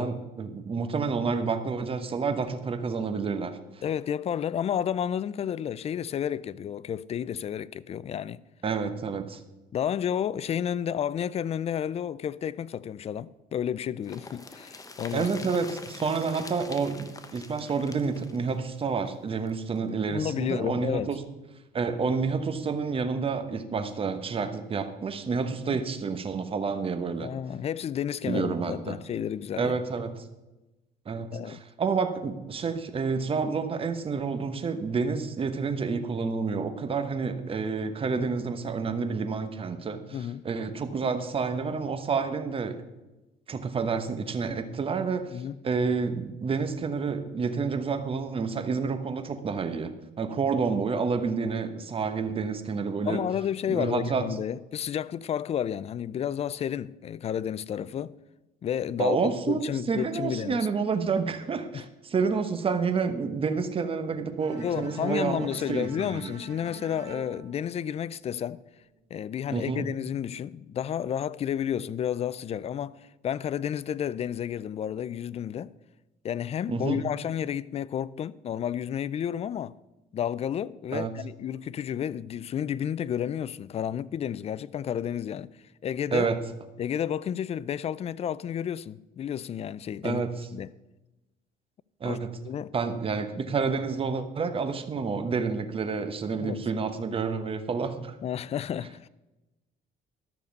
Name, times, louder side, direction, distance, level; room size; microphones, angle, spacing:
voice 1, 0.0-3.6 8.6-9.4 15.1-21.2 21.7-27.3 28.2-29.0 29.6-30.2 31.1-40.0 40.4-42.7 43.5-45.2 45.6-49.9 50.2-53.2 53.7-54.3 59.0-66.3 69.5-69.9 76.7-77.1 80.9-81.1 86.1-86.4 90.0-90.3 92.0-92.3 92.7-98.2, right 5 dB, 35° right, 1.1 m, -29 dB
voice 2, 3.8-8.4 9.7-15.5 20.1-21.1 25.6-25.8 27.2-29.8 31.3-31.6 40.1-40.4 45.3-45.6 53.0-58.2 58.6-60.7 61.7-61.8 64.6-68.6 69.1-75.7 76.2-79.7 80.1-85.5 85.8-86.3 86.8-90.2 90.5-90.7 92.0-92.2 92.4-92.7 96.3-96.6 98.2-99.1, left 9 dB, 40° left, 0.4 m, -31 dB
sound 1, 14.0-19.8 20.1-20.2 20.4-20.5, left 3 dB, 20° left, 0.9 m, -45 dB
Bowed string instrument, 64.4-68.5, right 5 dB, 85° right, 2.3 m, -47 dB
12.5 x 6.7 x 5.3 m
cardioid pair, 110°, 17 cm